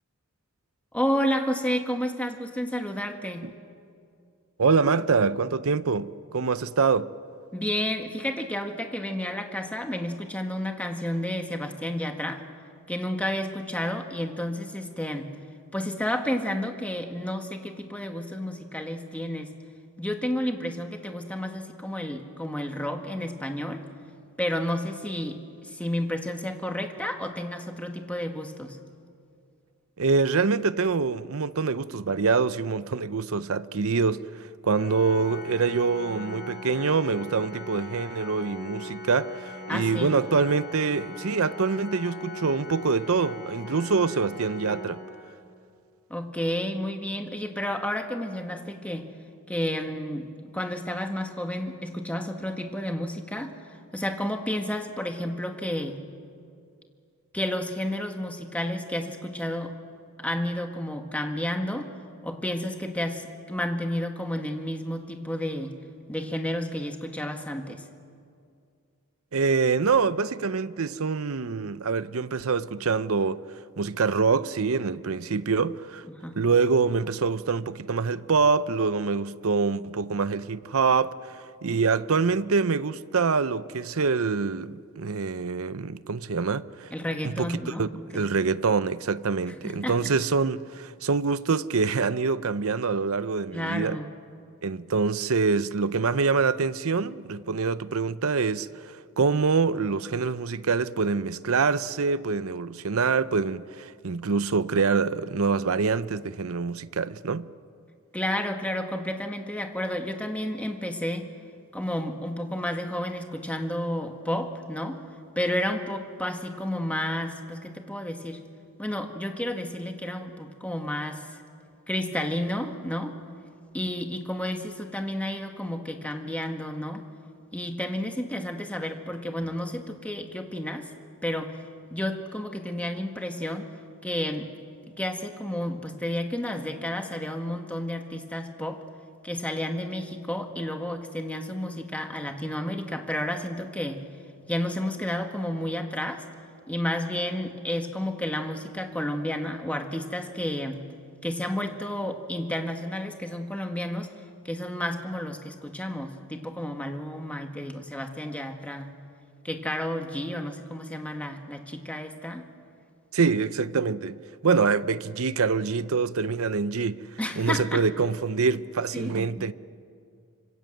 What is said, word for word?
Hola José, ¿cómo estás? Gusto en saludarte. Hola Marta, ¿cuánto tiempo? ¿Cómo has estado? Bien, fíjate que ahorita que venía a la casa venía escuchando una canción de Sebastián Yatra que nunca había escuchado y entonces este, pues estaba pensando que no sé qué tipo de gustos musicales tienes. Yo tengo la impresión que te gusta más así como el como el rock en español, pero no sé si si mi impresión sea correcta o tengas otro tipo de gustos. Eh, realmente tengo un montón de gustos variados y un montón de gustos adquiridos. Cuando era yo muy pequeño me gustaba un tipo de género y música. Ah, Y bueno, sí. actualmente, sí, actualmente yo escucho un poco de todo, incluso Sebastián Yatra. Ok, muy bien. Oye, pero ahora que mencionaste que, que mm, cuando estabas más joven escuchabas otro tipo de música, o sea, ¿cómo piensas, por ejemplo, que, que los géneros musicales que has escuchado han ido como cambiando o piensas que te has mantenido como en el mismo tipo de, de géneros que ya escuchabas antes? Eh, no, básicamente son, a ver, yo empezaba escuchando música rock, sí, en el principio. Ajá. Luego me empezó a gustar un poquito más el pop, luego me gustó un poco más el hip hop y actualmente me gusta lo que es el, eh, ¿cómo se llama? El Un reggaetón, poquito ¿no? el reggaetón, exactamente. Entonces son, son gustos que han ido cambiando a lo largo de mi Claro. vida. Entonces, lo que más me llama la atención, respondiendo a tu pregunta, es cómo los géneros musicales pueden mezclarse, pueden evolucionar, pueden incluso crear nuevas variantes de géneros musicales, ¿no? Claro, claro, completamente de acuerdo. Yo también empecé como un poco más de joven escuchando pop, ¿no? Pero era un pop así como más, pues, ¿qué te puedo decir? Bueno, yo quiero decirle que era un pop como más cristalino, ¿no? Y, y como dices tú, también ha ido como que cambiando, ¿no? Y también es interesante saber, porque bueno, no sé tú qué, qué opinas, pero yo como que tenía la impresión que, que hace como, pues te diría que unas décadas había un montón de artistas pop que salían de México y luego extendían su música a Latinoamérica, pero ahora siento que ya nos hemos quedado como muy atrás y más bien es como que la música colombiana o artistas que, que se han vuelto internacionales, que son colombianos, que son más como los que escuchamos, tipo como Maluma y te digo, Sebastián Yatra, que Karol G o no sé cómo se llama la, la chica esta. Sí, exactamente. Bueno, eh, Becky G, Karol G, todos terminan en G. Uno se puede confundir Sí. fácilmente.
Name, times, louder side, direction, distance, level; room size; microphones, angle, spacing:
voice 1, 0.9-3.4 7.5-12.4 12.9-15.4 15.7-19.5 20.0-23.8 24.4-28.8 39.7-40.2 46.1-49.1 49.5-56.0 57.3-59.7 60.2-61.9 62.2-65.7 66.1-67.8 76.2-76.4 86.9-88.3 89.4-90.1 93.5-94.1 108.1-111.2 111.7-115.0 115.4-118.4 118.8-121.3 121.9-123.2 123.7-127.1 127.5-130.9 131.2-131.6 131.9-133.7 134.0-134.5 135.0-138.8 139.2-144.0 144.5-146.2 146.7-150.8 151.2-154.1 154.5-158.9 159.4-162.5 167.2-167.8 168.9-169.5, left 1 dB, 5° left, 1.9 m, -31 dB
voice 2, 4.6-7.1 30.0-45.0 69.3-73.4 73.8-76.1 76.4-86.9 87.2-94.0 94.6-107.5 163.1-169.5, right 4 dB, 70° right, 0.7 m, -25 dB
Organ, 34.7-45.6, left 2 dB, 50° left, 3.3 m, -40 dB
26.0 x 26.0 x 7.9 m
head